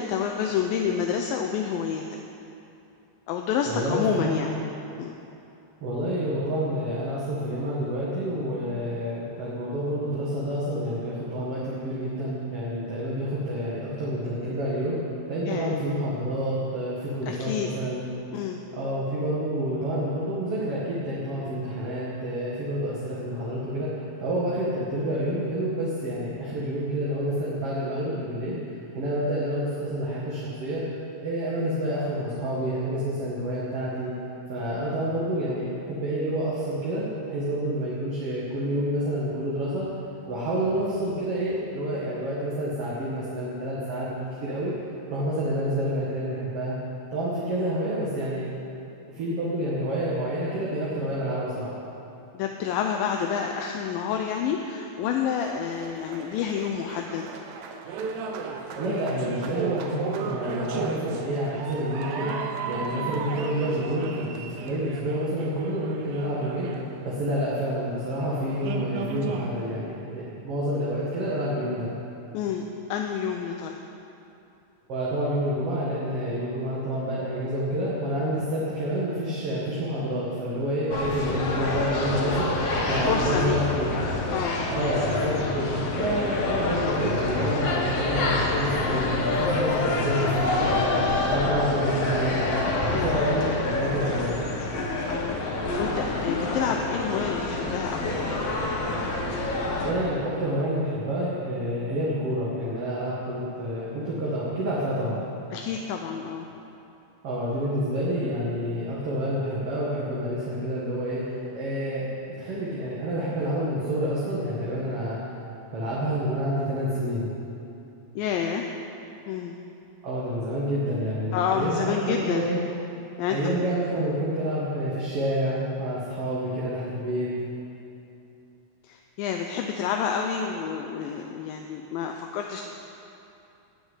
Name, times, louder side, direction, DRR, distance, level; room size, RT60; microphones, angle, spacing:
voice 1, 0.0-2.2 3.3-4.6 5.0-5.2 15.5-15.8 17.3-17.7 18.3-18.6 52.3-57.3 72.3-72.6 72.9-73.8 83.0-83.6 84.3-84.6 92.9-93.1 95.1-95.4 95.8-98.3 105.5-106.5 118.2-118.7 119.3-119.6 121.3-122.4 123.2-123.7 128.8-132.6, left 7 dB, 85° left, 3 dB, 2.5 m, -29 dB
voice 2, 3.7-4.4 5.8-15.0 15.3-18.0 18.7-23.9 24.2-28.6 28.9-30.8 31.2-34.1 34.5-39.9 40.3-44.7 45.1-46.7 47.1-48.5 49.1-51.8 58.8-66.7 67.0-71.9 74.9-83.9 84.7-91.0 91.3-92.5 92.8-94.4 99.8-105.2 107.2-115.2 115.7-117.3 120.0-122.6 123.3-127.3, equal, 45° right, -7 dB, 2.6 m, -28 dB
sound 1, 55.4-67.3 68.1-68.2 68.5-69.7, right 5 dB, 80° right, 2.7 m, -35 dB
sound 2, 80.9-99.9, left 2 dB, 55° left, 2.1 m, -27 dB
19.0 x 6.4 x 8.3 m, 2.8 s
omnidirectional pair, 4.1 m